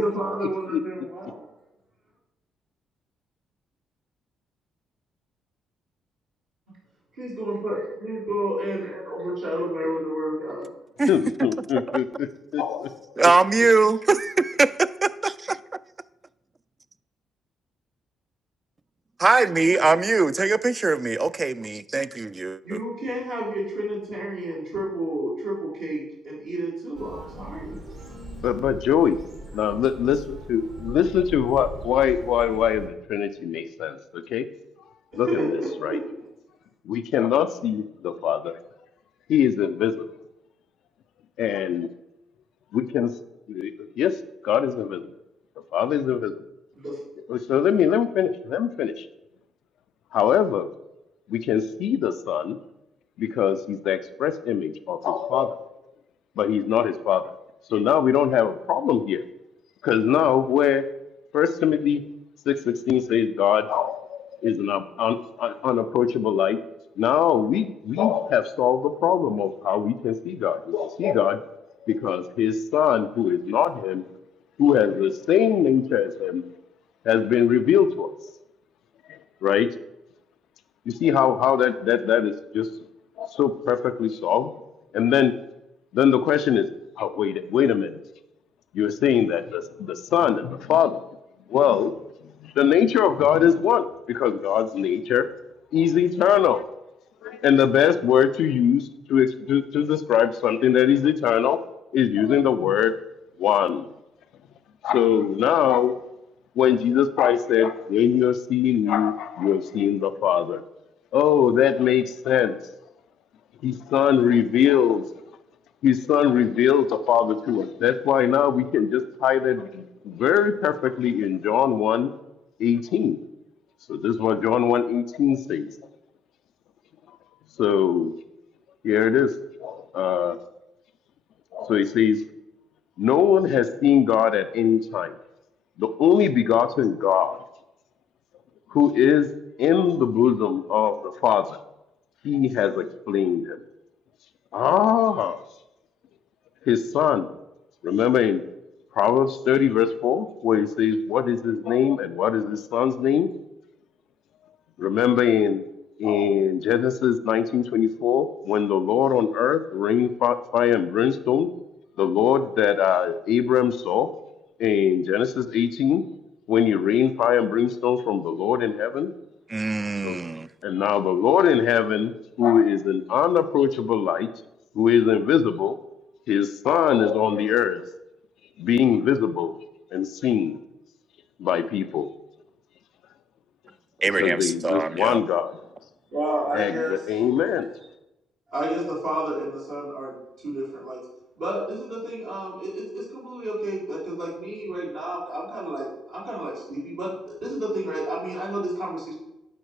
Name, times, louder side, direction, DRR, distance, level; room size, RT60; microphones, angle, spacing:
voice 1, 0.0-1.3 7.1-10.7 22.6-27.8 35.1-36.0 46.8-47.0 186.1-187.5 188.5-190.2 190.4-191.0 191.4-199.1, right 1 dB, 85° right, -9 dB, 2.7 m, -30 dB
voice 2, 11.1-12.3 12.5-12.9 28.4-29.2 29.5-34.5 35.1-36.0 36.9-38.6 39.3-40.1 41.4-41.9 42.7-43.1 43.5-44.1 44.4-45.1 45.7-46.3 47.3-49.1 50.1-50.7 51.3-52.6 53.2-55.7 56.4-57.2 57.7-59.2 59.8-60.8 61.3-62.0 62.5-66.6 67.0-71.4 71.8-74.0 74.6-76.4 77.0-78.1 79.1-79.7 80.9-82.7 83.2-84.5 84.9-85.3 85.9-86.7 87.0-88.0 88.7-91.0 91.5-91.9 92.4-95.3 95.7-96.6 97.2-98.8 99.1-101.6 101.9-102.9 103.4-103.9 104.8-105.9 106.6-110.6 111.1-112.6 113.6-115.1 115.8-122.1 122.6-123.2 123.9-125.7 127.6-128.1 128.8-129.3 129.6-130.4 131.5-132.2 133.0-135.1 135.8-137.4 138.7-139.3 139.6-141.6 142.2-143.6 144.5-145.4 146.6-147.3 147.8-148.4 148.9-153.3 154.8-155.6 156.0-161.5 162.0-164.1 164.6-166.0 166.5-169.1 170.0-170.2 170.6-174.3 174.8-175.8 176.3-177.8 178.6-179.5 179.9-180.6 181.4-182.1 184.2-185.6 186.5-187.7, left 9 dB, 70° left, 12 dB, 0.3 m, -22 dB
voice 3, 13.2-15.6 19.2-22.8 169.5-170.5 184.0-185.2, right 3 dB, 30° right, 16 dB, 0.3 m, -22 dB
sound 1, 26.9-32.9, right 1 dB, 65° right, 1.6 m, -39 dB
11.0 x 4.3 x 3.2 m, 0.90 s
hypercardioid pair, 50°, 0 cm